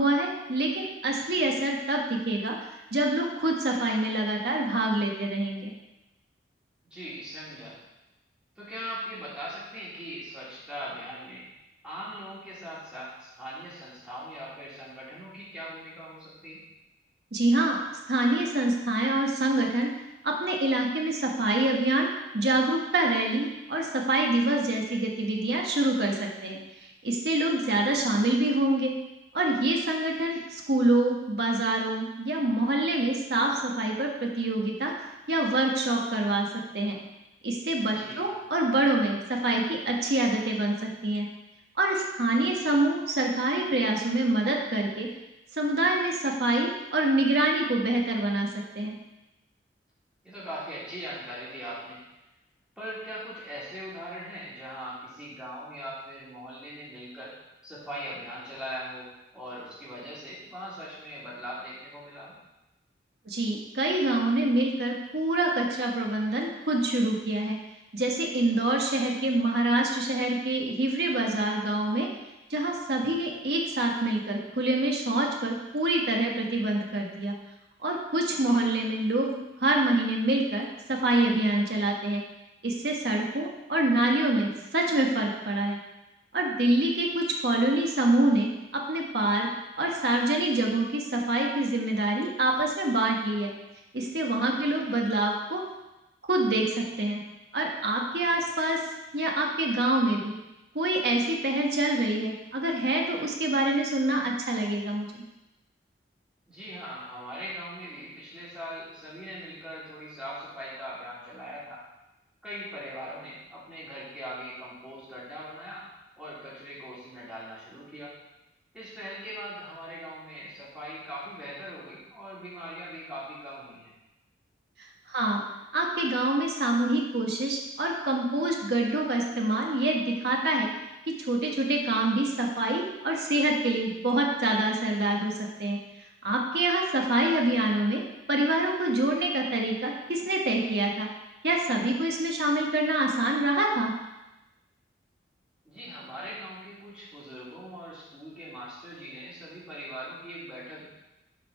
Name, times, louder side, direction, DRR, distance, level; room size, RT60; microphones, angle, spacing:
voice 1, 0.0-5.7 17.3-17.8 18.1-19.9 20.2-22.1 22.3-26.6 27.0-28.9 29.3-34.9 35.3-36.5 36.7-37.0 37.4-40.7 41.0-41.3 41.8-45.1 45.6-48.5 48.7-49.0 63.2-67.6 67.9-72.1 72.5-77.3 77.8-82.2 82.6-85.8 86.3-89.5 89.8-93.5 93.9-95.6 96.3-97.2 97.5-98.9 99.1-100.3 100.7-105.2 125.1-125.4 125.7-130.7 131.1-135.3 135.6-135.8 136.2-138.0 138.3-141.1 141.4-143.9, right 2 dB, 65° right, 0 dB, 1.5 m, -26 dB
voice 2, 6.9-7.8 8.5-11.4 11.8-16.6 27.7-27.9 30.3-30.4 37.9-38.3 42.4-42.8 50.2-52.0 52.8-57.3 57.6-59.1 59.3-62.4 78.5-78.7 86.9-87.0 94.5-94.8 98.2-98.4 106.5-111.8 112.4-115.8 116.2-118.1 118.7-123.9 145.6-150.9, equal, 5° right, -9 dB, 3.2 m, -40 dB
7.5 x 5.3 x 5.7 m, 0.97 s
head